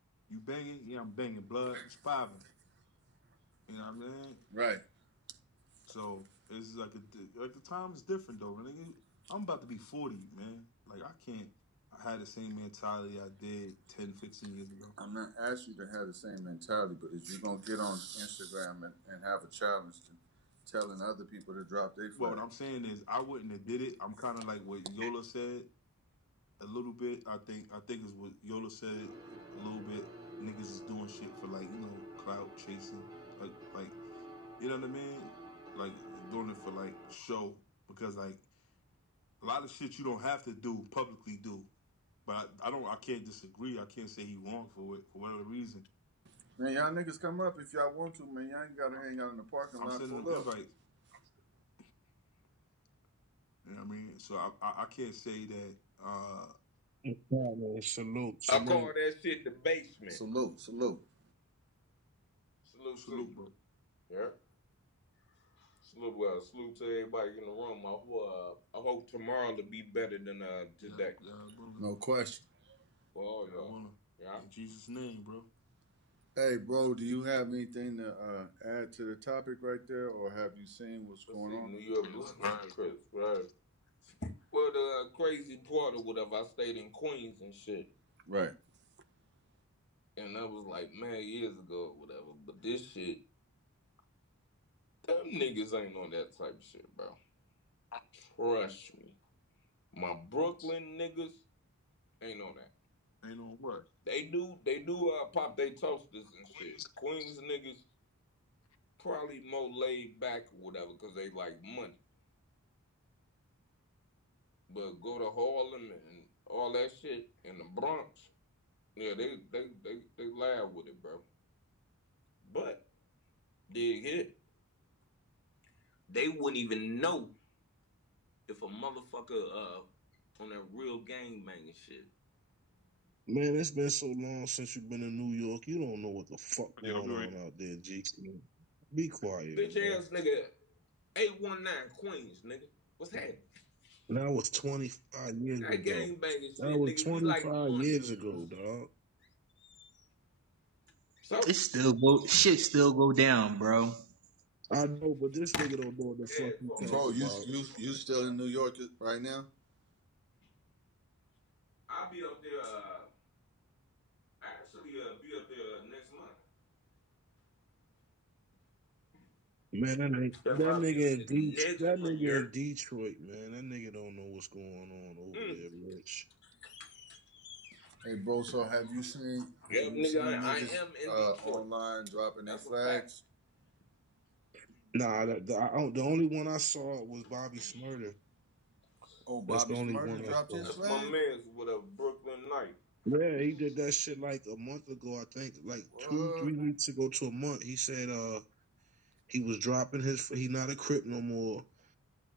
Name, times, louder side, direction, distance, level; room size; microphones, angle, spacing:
voice 1, 0.3-2.4 3.7-4.4 5.9-9.0 9.3-11.5 11.9-14.9 22.2-25.7 26.6-30.1 30.4-33.1 33.4-33.9 34.6-35.3 35.7-37.6 37.9-38.4 39.4-41.7 42.3-45.8 49.8-50.7 51.8-51.9 53.6-56.6 62.9-63.5 70.8-71.8 73.4-73.9 74.4-75.5 82.0-82.7 97.9-98.0 100.6-100.7 103.2-103.8 106.5-106.9 107.2-107.3 136.8-137.3, left 3 dB, 80° left, 1.6 m, -42 dB
voice 2, 15.0-19.9 20.7-22.4 25.0-25.1 46.6-50.5 60.2-61.0 71.8-72.4 76.4-81.7 88.3-88.5 156.8-159.5 178.0-180.8 181.1-183.0 189.3-191.1 195.9-196.5, right 3 dB, 50° right, 1.6 m, -36 dB
sound 1, 28.9-37.1, right 1 dB, 20° right, 4.8 m, -50 dB
voice 3, 57.0-58.9 133.3-138.4 138.9-140.0 144.1-146.1 146.6-148.9 154.7-157.4 169.7-176.2 184.5-184.7 184.9-188.1 189.5-190.7 193.1-198.4 199.3-201.6, right 3 dB, 35° right, 0.8 m, -35 dB
voice 4, 58.5-60.2 62.7-63.3 64.1-64.3 65.9-71.1 73.1-73.7 74.2-74.4 81.3-82.5 82.8-83.5 84.2-87.8 90.2-93.2 95.1-97.2 98.4-99.1 99.9-101.3 102.2-102.7 104.1-107.8 109.0-111.9 114.7-118.3 119.0-121.2 122.4-122.8 123.7-124.3 126.1-127.3 128.5-129.8 130.4-132.0 139.5-140.5 141.2-142.7 143.0-143.4 145.6-147.9 149.8-149.9 151.2-151.5 152.3-152.5 155.5-155.7 156.3-156.9 161.9-163.1 164.4-166.4 169.1-169.2 170.4-171.0 171.3-171.8 172.0-172.5 175.3-175.6 176.6-178.1 178.5-178.6 179.7-181.6 182.5-182.6 182.8-183.0 187.6-187.8 189.1-189.2 190.6-192.7 193.4-193.5, left 2 dB, 50° left, 2.6 m, -37 dB
voice 5, 151.5-154.0, right 5 dB, 70° right, 0.6 m, -26 dB
14.0 x 8.2 x 7.0 m
head